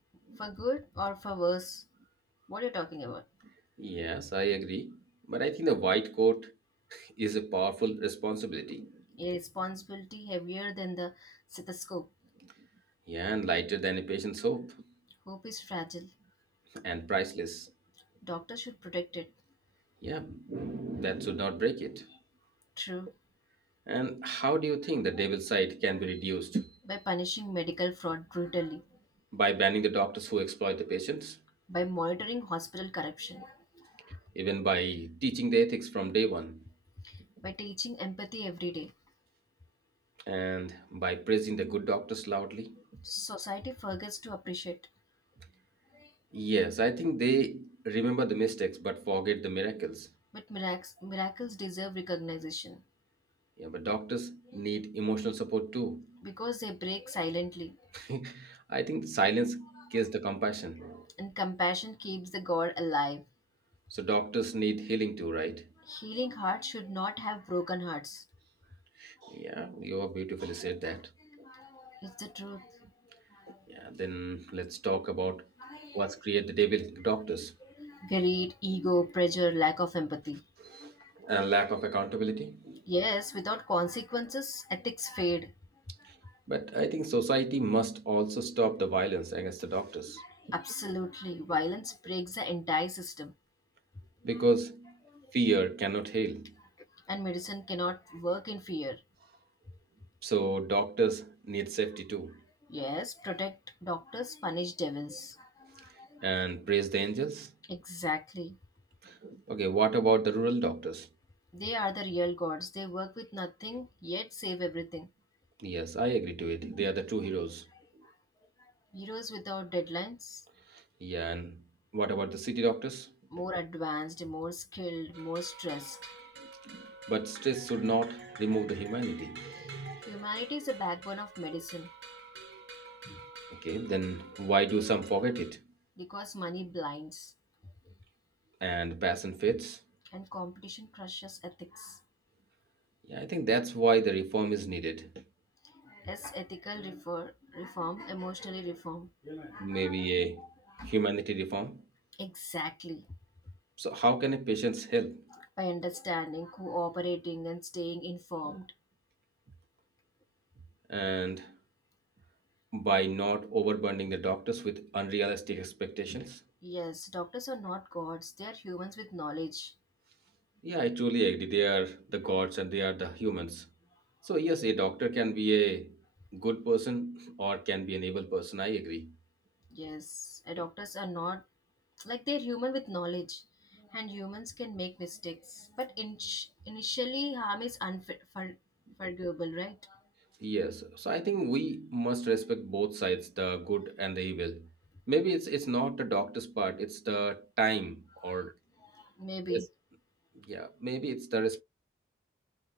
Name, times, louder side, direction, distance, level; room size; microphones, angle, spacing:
voice 1, 0.4-1.8 2.5-3.2 9.2-12.1 15.3-16.1 16.9-17.0 18.2-19.3 22.8-23.1 26.8-28.8 31.7-34.2 37.0-38.9 43.0-44.8 45.9-46.1 50.3-52.8 56.2-57.8 61.0-63.2 65.9-68.2 70.9-71.0 71.4-72.8 73.3-73.7 75.6-76.1 77.6-80.4 80.8-81.1 82.9-85.5 86.0-86.1 90.1-93.3 94.2-94.3 95.1-95.3 97.1-99.0 102.7-106.3 107.7-108.6 111.5-115.1 118.0-118.1 118.9-120.4 123.3-126.2 129.6-131.9 133.1-133.2 136.0-137.3 140.1-142.0 145.6-150.1 150.4-150.5 150.7-150.9 152.2-153.1 155.6-158.7 166.6-169.7 179.7-181.4 182.0-183.4 183.7-188.6 189.0-190.0 198.3-198.4 198.8-199.7, left 1 dB, 20° left, 0.6 m, -36 dB
voice 2, 3.8-5.0 5.3-6.5 6.9-9.0 13.1-14.8 16.7-17.7 20.0-22.1 23.9-26.7 29.3-31.4 34.4-36.6 40.3-42.8 46.3-50.1 53.6-56.2 57.9-61.0 63.9-65.6 69.0-71.1 73.7-75.5 75.9-77.5 80.7-80.9 81.2-82.8 86.1-86.2 86.5-90.2 94.2-94.9 95.3-96.5 100.2-102.4 102.8-102.9 106.2-107.5 109.0-111.1 115.6-117.7 120.7-121.6 121.9-123.1 126.4-130.3 132.4-132.6 133.5-135.6 138.6-139.8 143.1-145.1 149.6-150.4 150.8-151.8 153.8-155.2 160.9-161.6 162.7-166.4 170.6-173.7 174.2-176.0 176.3-179.1 190.4-194.7 195.1-198.5 199.5-199.7 200.5-201.6, right 4 dB, 55° right, 0.5 m, -31 dB
sound 1, 125.1-135.5, right 4 dB, 75° right, 0.9 m, -48 dB
2.6 x 2.0 x 3.8 m
head